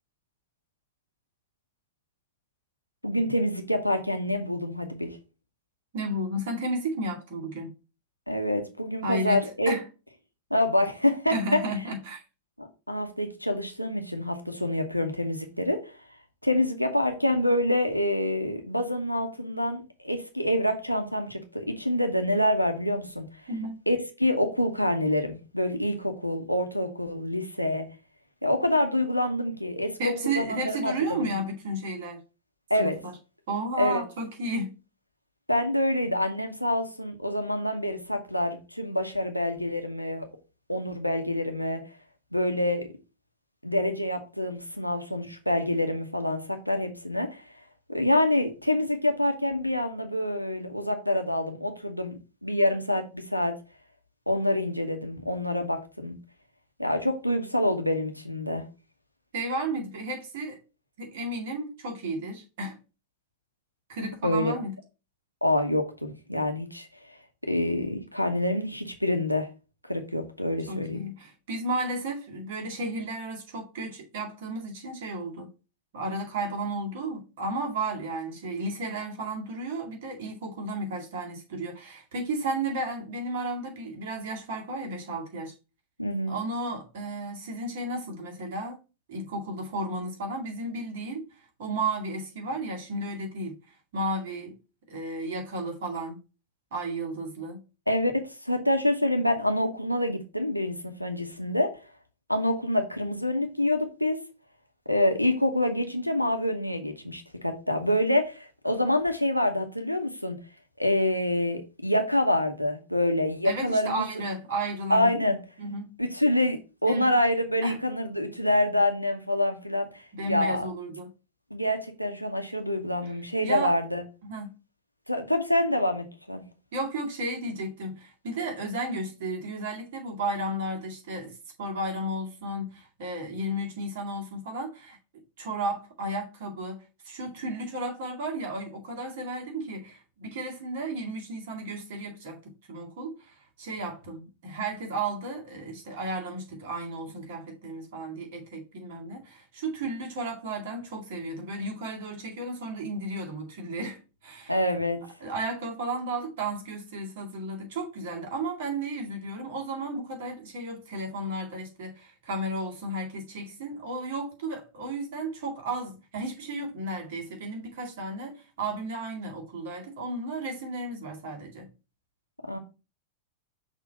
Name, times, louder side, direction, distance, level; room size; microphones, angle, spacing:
voice 1, 3.0-5.2 8.3-9.8 10.5-11.6 12.6-16.0 16.4-23.3 23.9-27.9 28.4-31.3 32.7-33.0 33.8-34.0 35.5-40.3 40.7-41.8 42.3-42.9 43.6-47.4 47.9-53.6 54.3-56.2 56.8-58.6 64.2-64.5 65.4-67.2 67.4-69.5 69.9-71.0 86.0-86.4 97.9-101.8 102.3-104.2 104.9-110.4 110.8-114.0 114.9-115.4 116.0-120.7 121.5-124.0 125.1-126.4 154.5-155.0 172.4-172.6, left 1 dB, 90° left, 0.9 m, -26 dB
voice 2, 5.9-7.7 9.0-9.9 11.3-12.2 23.5-23.8 30.0-32.2 32.8-33.1 33.5-34.8 59.3-60.6 61.0-62.8 63.9-64.8 70.7-75.5 75.9-85.5 86.3-88.8 89.1-94.6 94.9-96.2 96.7-97.6 113.4-115.2 115.6-116.0 116.9-117.1 117.6-117.8 120.1-121.1 123.0-123.1 123.4-123.8 124.2-124.6 126.7-135.0 135.4-154.6 155.2-171.7, right 2 dB, 55° right, 2.1 m, -33 dB
6.0 x 3.0 x 5.6 m
figure-of-eight pair, 90°, 0 cm